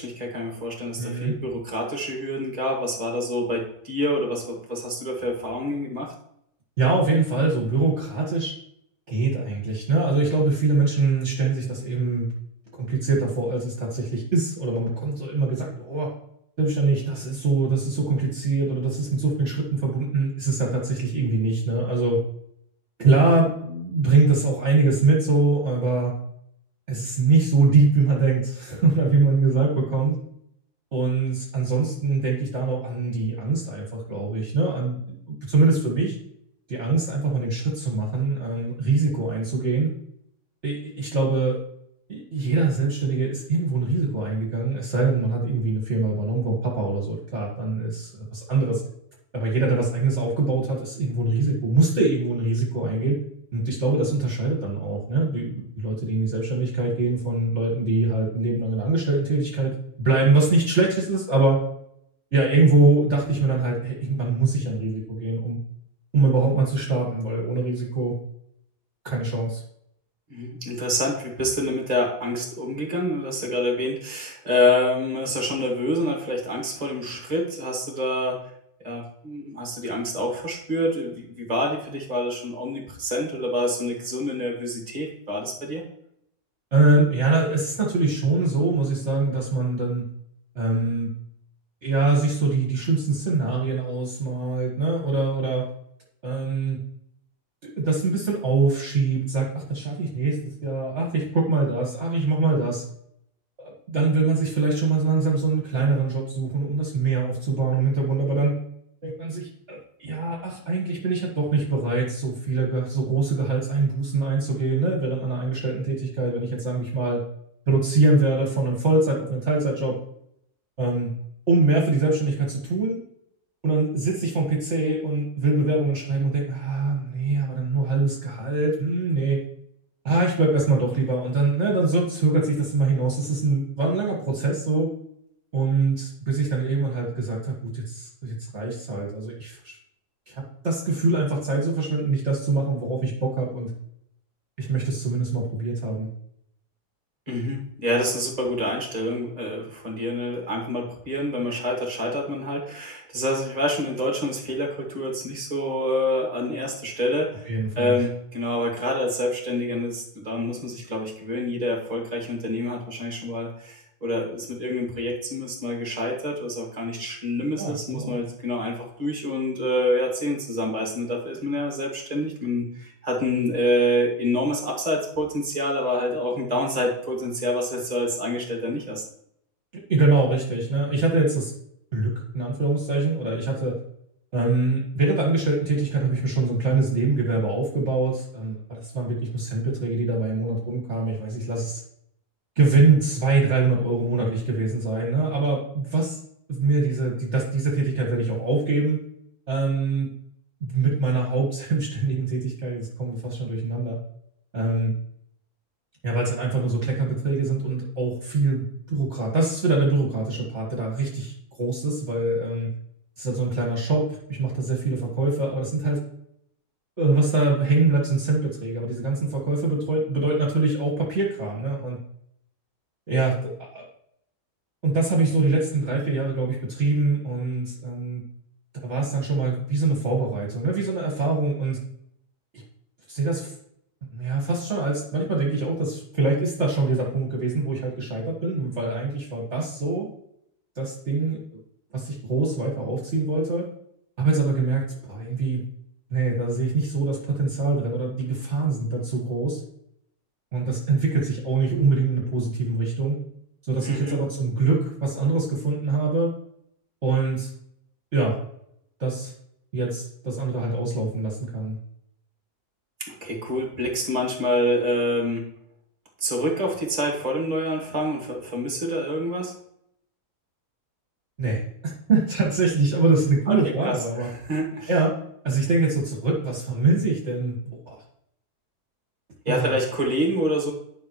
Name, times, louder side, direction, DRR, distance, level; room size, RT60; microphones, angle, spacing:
voice 1, 0.0-6.1 70.3-78.4 78.8-85.8 147.3-157.5 157.8-179.0 253.8-254.2 263.1-265.5 266.2-269.5 273.5-274.9 279.5-280.7, left 1 dB, 25° right, 0 dB, 2.0 m, -27 dB
voice 2, 1.0-1.3 6.8-8.6 9.1-12.3 12.8-16.1 16.6-22.2 23.0-26.1 26.9-30.2 30.9-36.2 36.7-39.9 40.6-41.6 42.1-48.8 49.3-53.2 53.5-59.7 60.0-61.6 62.3-65.6 66.1-68.1 69.0-69.6 86.7-90.0 90.6-91.1 91.8-95.7 96.2-96.8 97.6-102.8 103.6-108.5 109.0-117.2 117.7-120.0 120.8-121.1 121.5-123.0 123.6-129.4 130.0-134.9 135.5-139.8 140.3-143.7 144.6-146.1 157.5-158.0 167.6-168.2 179.7-181.5 181.9-183.7 184.3-191.8 192.6-196.2 196.5-199.0 199.5-200.1 200.6-204.0 204.5-204.9 206.0-211.3 211.6-212.7 213.2-216.0 217.0-222.0 223.1-223.8 224.8-228.2 228.8-231.8 232.5-232.6 233.1-233.5 234.1-240.1 240.8-241.6 241.9-243.7 244.2-245.6 246.1-249.6 250.5-253.2 253.7-256.3 257.0-257.5 258.1-258.4 259.0-259.3 259.7-261.8 271.4-274.3 274.9-275.1 275.4-277.6 277.9-278.0 279.5-279.7, right 3 dB, 45° right, -2 dB, 2.0 m, -23 dB
11.0 x 5.5 x 3.1 m, 0.72 s
omnidirectional pair, 1.7 m